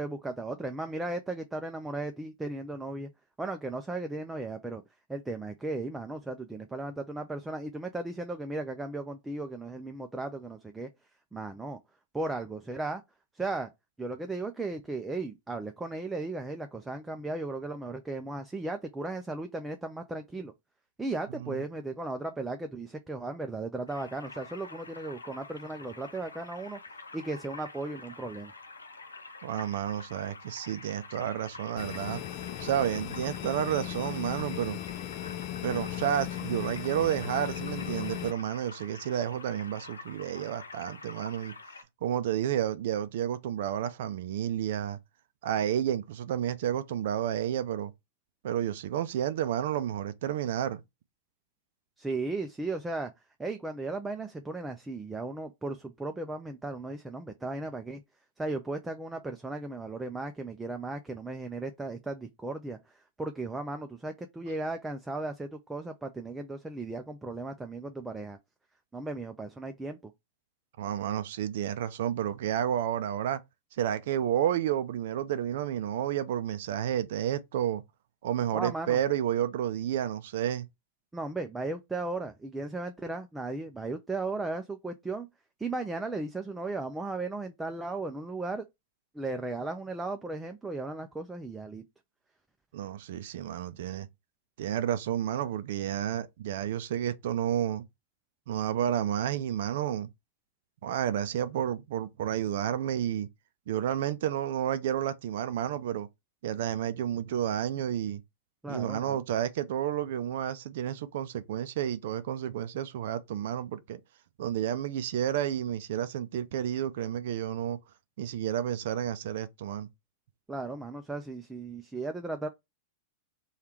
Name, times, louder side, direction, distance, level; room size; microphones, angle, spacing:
voice 1, 0.0-3.1 3.4-4.8 5.1-10.9 11.3-11.8 12.1-13.0 13.3-13.7 14.0-20.5 21.0-26.8 27.1-28.5 52.0-53.1 53.4-58.0 58.4-68.4 68.9-70.1 78.5-79.0 81.1-85.3 85.6-88.6 89.1-91.8 108.6-109.2 120.5-122.5, right 2 dB, 10° right, 0.5 m, -36 dB
sound 1, 23.9-41.8, left 3 dB, 85° left, 0.6 m, -47 dB
voice 2, 29.4-32.2 32.6-34.8 35.6-41.5 42.0-45.0 45.4-47.9 48.4-50.8 70.8-73.4 73.8-77.8 78.2-80.7 92.7-94.1 94.6-97.8 98.5-100.1 100.8-103.3 103.7-106.1 106.4-108.2 108.7-114.0 114.4-117.8 118.2-119.9, right 10 dB, 60° right, 0.4 m, -31 dB
sound 2, 31.8-38.3, left 12 dB, 45° left, 0.4 m, -37 dB
3.4 x 2.4 x 4.4 m
hypercardioid pair, 100°, 0 cm